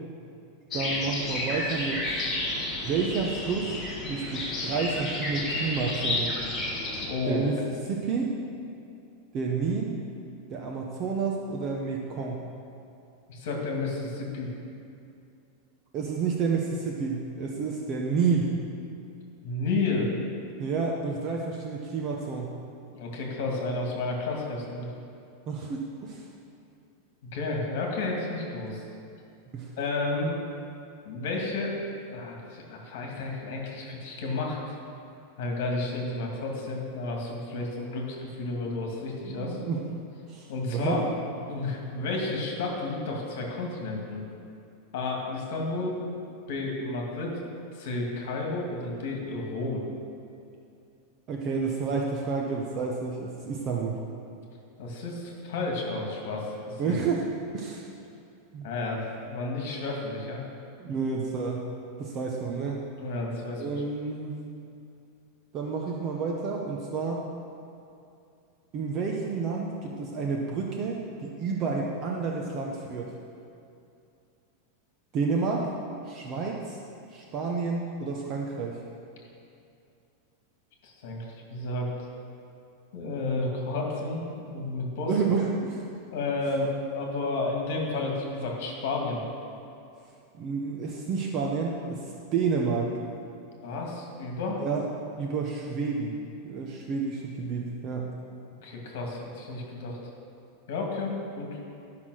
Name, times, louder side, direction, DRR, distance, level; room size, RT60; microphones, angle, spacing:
sound 1, 0.7-7.1, left 2 dB, 15° left, 1.5 m, -31 dB
voice 1, 0.7-2.2 2.8-3.8 4.1-6.3 7.3-7.5 7.8-8.3 9.3-9.9 10.5-12.4 15.9-18.5 20.6-22.5 25.5-26.3 29.5-29.7 39.2-39.8 40.3-41.0 51.3-54.0 56.8-57.3 57.5-57.8 58.5-58.7 60.8-61.6 62.0-62.8 63.6-64.3 65.5-67.2 68.7-73.1 75.1-75.7 76.0-76.8 77.1-78.8 85.1-85.8 90.3-92.9 94.6-94.9 95.2-96.1 96.4-98.1, right 5 dB, 25° right, -1 dB, 0.7 m, -30 dB
voice 2, 7.0-7.7 13.3-14.5 19.4-20.1 22.9-24.9 27.3-28.8 29.8-30.3 31.1-31.7 32.1-34.7 35.4-39.6 40.5-41.0 41.5-44.2 44.9-46.0 46.5-47.3 47.7-49.8 54.8-57.0 58.6-60.4 63.0-63.8 80.8-81.9 82.9-85.1 86.1-89.2 93.6-94.6 98.6-100.0 100.7-101.6, left 3 dB, 55° left, -1 dB, 2.1 m, -31 dB
12.0 x 5.8 x 6.3 m, 2.6 s
supercardioid pair, 175°, 0 cm